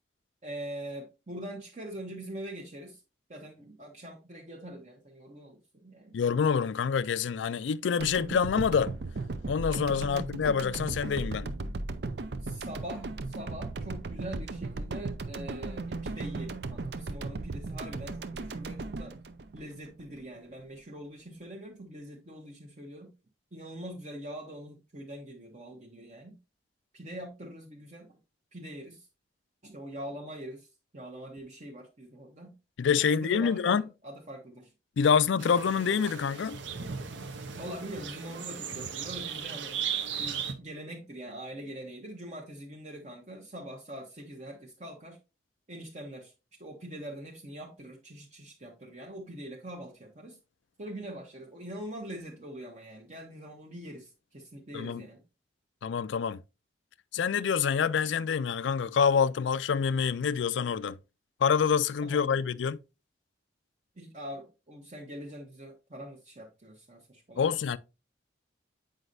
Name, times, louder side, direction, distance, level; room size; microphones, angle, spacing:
voice 1, 0.4-3.0 3.3-6.2 10.0-10.3 12.4-19.2 19.5-23.1 23.5-26.4 26.9-28.2 28.5-29.1 29.6-30.7 30.9-32.5 32.9-34.7 37.5-39.7 40.2-45.2 45.7-46.3 46.6-50.4 50.8-55.2 62.0-62.3 64.0-67.5, right 1 dB, 40° right, 0.9 m, -43 dB
voice 2, 6.1-8.9 9.5-11.5 32.8-33.8 35.0-36.6 54.7-55.0 55.8-56.4 57.1-61.0 61.4-62.8 67.4-67.8, left 6 dB, 80° left, 0.4 m, -26 dB
sound 1, 8.0-20.2, right 3 dB, 60° right, 0.5 m, -37 dB
sound 2, 35.4-40.5, right 7 dB, 85° right, 0.8 m, -37 dB
7.9 x 5.1 x 2.6 m
head